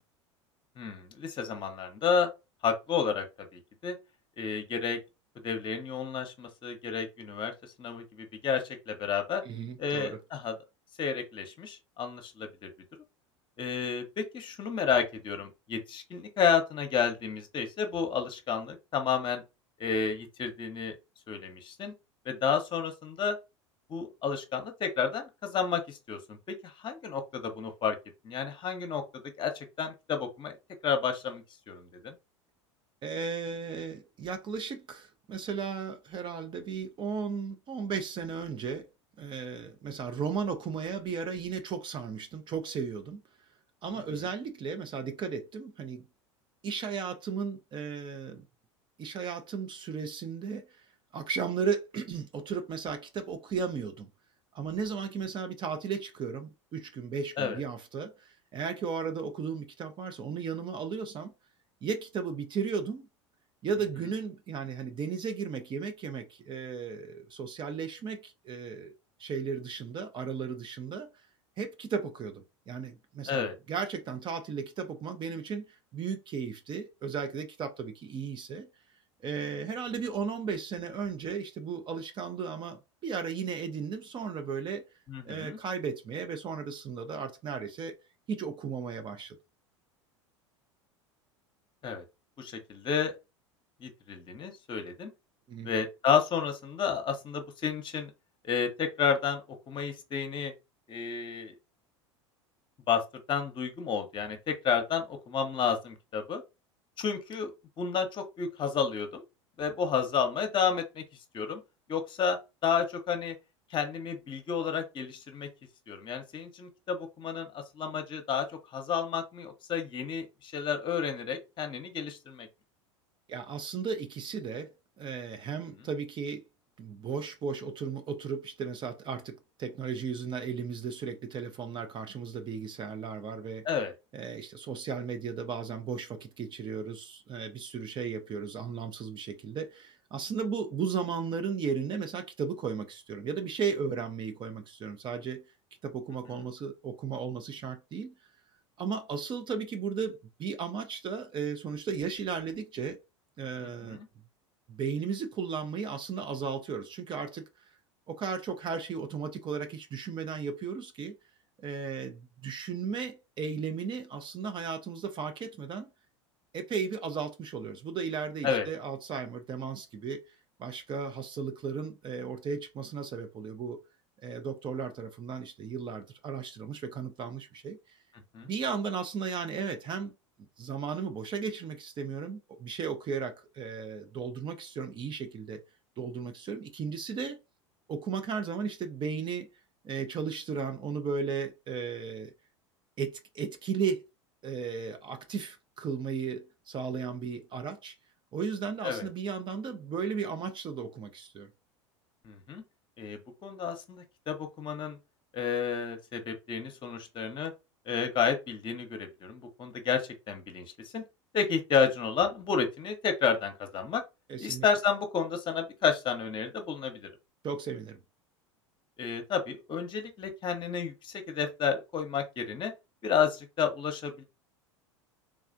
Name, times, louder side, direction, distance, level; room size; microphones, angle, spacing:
voice 1, 0.8-2.3 2.6-3.3 3.5-4.0 4.4-5.0 5.4-7.5 7.8-9.4 9.8-10.6 11.0-12.7 13.6-19.4 19.8-20.9 21.3-21.9 22.2-23.4 23.9-28.0 28.2-29.0 29.4-30.6 30.8-32.1 44.1-44.3 57.4-57.6 73.3-73.5 85.1-85.6 91.8-92.0 92.4-93.1 93.8-95.1 95.6-98.1 98.4-100.5 100.9-101.5 102.9-103.0 103.3-106.4 107.0-107.5 107.8-109.2 109.6-111.0 111.3-111.6 111.9-113.3 113.7-115.5 115.9-118.5 118.7-122.5 133.6-133.9 153.8-154.1 168.4-168.7 178.3-178.5 198.8-199.1 202.2-202.6 203.0-205.0 205.3-207.5 207.9-211.0 211.3-214.0 214.4-217.1 219.0-222.7 223.0-224.2, left 6 dB, 30° left, 0.9 m, -31 dB
voice 2, 9.4-10.2 33.0-38.8 39.2-43.2 43.8-46.1 46.6-48.4 49.0-50.9 51.1-54.1 54.5-61.3 61.8-63.1 63.6-68.9 69.2-71.1 71.6-78.7 79.2-84.8 85.2-88.0 88.3-89.4 95.5-95.7 123.3-124.7 125.0-126.4 126.8-133.7 134.1-145.4 145.8-148.1 148.8-153.0 153.4-154.0 154.7-157.4 158.1-161.1 161.6-165.9 166.5-170.2 170.6-173.8 174.2-177.8 178.4-180.1 180.6-185.6 186.0-187.4 187.9-189.5 189.8-192.3 193.0-194.0 194.4-197.9 198.3-201.5 214.3-214.7 217.4-218.0, right 6 dB, 30° right, 0.6 m, -35 dB
3.6 x 3.2 x 2.5 m
figure-of-eight pair, 80°, 16 cm